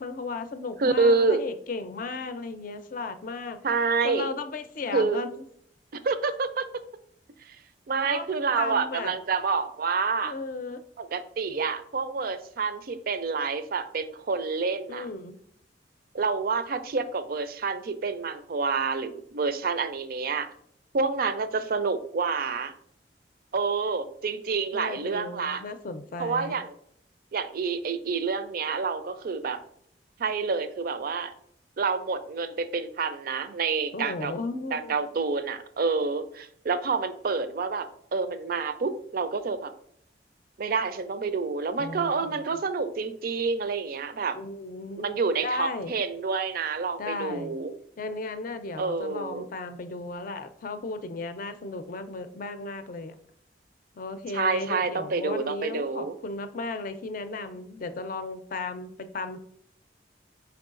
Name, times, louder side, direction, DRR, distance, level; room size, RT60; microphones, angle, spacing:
voice 1, 0.0-3.6 4.0-5.5 8.0-8.3 8.6-9.1 10.2-10.8 14.9-15.4 24.7-26.6 33.9-35.0 41.8-42.5 44.3-45.9 47.0-47.6 48.0-53.1 54.0-59.4, left 3 dB, 50° left, 9 dB, 0.5 m, -35 dB
voice 2, 0.8-1.4 3.6-4.3 4.9-5.2 6.0-6.7 7.4-7.6 7.9-10.3 11.0-15.1 16.1-20.5 20.9-22.7 23.5-25.6 26.2-26.7 27.3-29.6 30.2-31.3 31.8-34.4 34.7-39.7 40.6-44.4 45.0-47.7 48.8-49.5 54.3-56.1, right 4 dB, 55° right, 11 dB, 0.4 m, -28 dB
4.6 x 4.6 x 2.5 m, 0.67 s
head